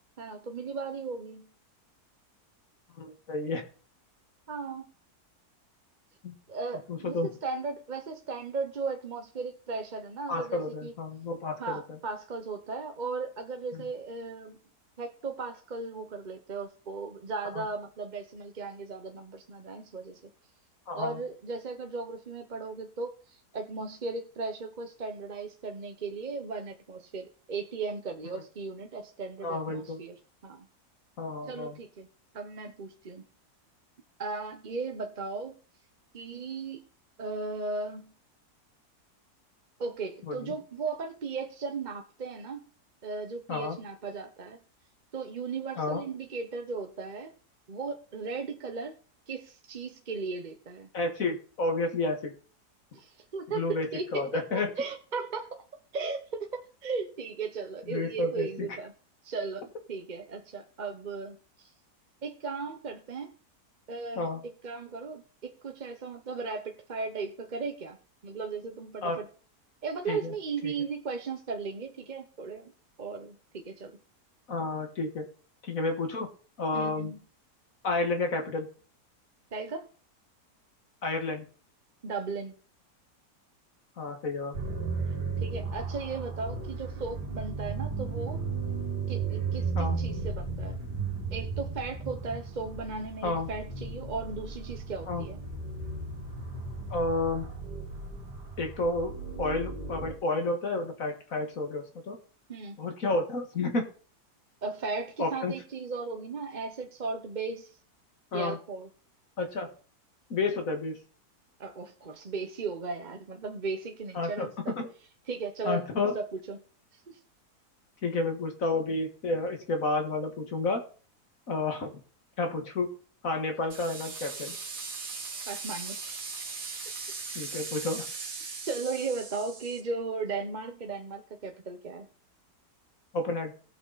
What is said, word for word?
है ना, तो मिली बारी होगी। हम्म, सही है। हाँ। अ, पूछो तो। वैसे स्टैंडर्ड वैसे स्टैंडर्ड जो एटमॉस्फेरिक प्रेशर है ना, अगर पास्कल जैसे होता है, कि हाँ वो पास्कल हाँ होता है। पास्कल्स होता है, और अगर जैसे हम्म, हेक्टो पास्कल वो कर लेते हैं उसको, ज्यादा हाँ मतलब डेसिमल के आगे ज्यादा नंबर्स ना जाए इस वजह से। और हाँ जैसे अगर ज्योग्राफी में पढ़ोगे तो एटमॉस्फेरिक प्रेशर को स्टैंडर्डाइज करने के लिए one atmosphere A T M कर दिया हम्म, उसकी यूनिट, स्टैंडर्ड हाँ वही तो। एटमॉस्फेयर। हाँ। हाँ चलो हाँ। ठीक है। अब मैं पूछती हूँ। आ, ये बताओ कि ओके, तो जो बोलिए। वो अपन पीएच जब नापते हैं ना, अ, जो पीएच हाँ नापा जाता है, तो यूनिवर्सल हाँ। इंडिकेटर जो होता है वो रेड कलर किस चीज के लिए देता है? Acid, obviously acid. Blue basic का ठीक होता है। है। ठीक है चलो, ब्लू इस- इज ये फॉर तो इजी बेसिक। था। चलो ठीक है। अच्छा, अब एक काम करते हैं। अ, हाँ एक काम करो, एक कुछ ऐसा मतलब रैपिड फायर टाइप का करे क्या? मतलब जैसे तुम हाँ। फटाफट, ए मतलब ठीक है इसमें इजी ठीक है। इजी क्वेश्चंस कर लेंगे, ठीक है थोड़े। और ठीक है चलो। हाँ ठीक है। ठीक है मैं पूछूं। हम्म हम्म। आयरलैंड का कैपिटल। क्या का? आयरलैंड। डबलिन। हाँ सही जवाब। ठीक है। अच्छा ये बताओ कि जो सोप बनता है ना, तो वो कि, किस किस हाँ चीज से बनता है? एक तो फैट होता है, सोप बनाने में एक हाँ फैट चाहिए, और दूसरी चीज क्या होती है? हाँ। अम, एक तो ऑयल, ऑयल होता है, मतलब फैट, फैट्स हो गया उसका तो। हम्म। और क्या होता है उसमें? फैट के साथ ऑप्शंस। एक चीज और होगी ना, एसिड सॉल्ट बेस या हाँ अल्कोहल। अच्छा, बेस होता है बेस। ऑफ कोर्स बेस ही होगा यार, मतलब बेसिक हाँ नेचर तो। है उसका। ठीक है चलो, हाँ तो दूसरा पूछो। ठीक है मैं पूछता हूँ अभी, इससे इसके बाद वाला पूछूंगा। अ, क्या पूछूं? हाँ, नेपाल का है ना कैपिटल। काठमांडू। ठीक है पूछो। चलो ये बताओ कि जो डेनमार्क है, डेनमार्क का कैपिटल क्या है? कोपेनहेगन।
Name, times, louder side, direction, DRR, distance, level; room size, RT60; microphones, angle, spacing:
voice 1, 0.2-1.5 4.5-4.9 6.5-10.9 11.6-14.6 15.0-20.2 20.9-30.1 30.4-30.7 31.5-32.1 32.3-33.2 34.2-35.6 36.1-36.8 37.2-38.1 39.8-42.6 43.0-44.6 45.1-47.3 47.7-48.9 49.3-50.9 52.9-55.6 55.9-58.9 59.2-59.6 59.9-61.7 62.2-63.3 63.9-68.0 68.2-69.3 69.8-72.7 73.0-73.9 76.7-77.2 79.5-79.8 82.0-82.5 85.4-88.4 89.1-90.8 91.3-95.4 102.5-102.8 104.6-107.7 108.3-108.9 111.6-114.7 115.3-116.6 117.1-117.2 125.5-126.2 128.7-132.1, right 4 dB, 35° right, 5 dB, 0.8 m, -36 dB
voice 2, 3.0-3.6 6.2-6.3 6.9-7.3 10.3-11.8 13.7-13.9 17.5-17.7 20.9-21.2 29.4-30.0 31.2-31.8 40.3-40.6 43.5-43.8 45.8-46.0 50.9-52.3 53.5-53.9 54.1-54.7 57.9-58.7 64.2-64.4 69.0-69.2 70.1-70.3 70.6-70.7 74.5-75.3 75.7-76.3 76.6-77.1 77.8-78.7 81.0-81.4 84.0-84.6 89.8-90.0 93.2-93.5 95.1-95.3 96.9-97.5 98.6-102.2 102.8-103.9 105.2-105.5 108.3-108.6 109.4-109.7 110.3-111.0 114.1-114.5 114.8-114.9 115.6-116.1 118.0-120.8 121.5-122.0 122.4-122.9 123.2-124.5 127.4-128.1 133.1-133.5, left 2 dB, 55° left, 5 dB, 2.0 m, -31 dB
sound 1, 84.5-100.1, right 4 dB, 90° right, 2.6 m, -35 dB
sound 2, 123.7-129.8, right 4 dB, 55° right, 1.9 m, -39 dB
18.0 x 6.2 x 4.0 m, 0.40 s
omnidirectional pair, 1.7 m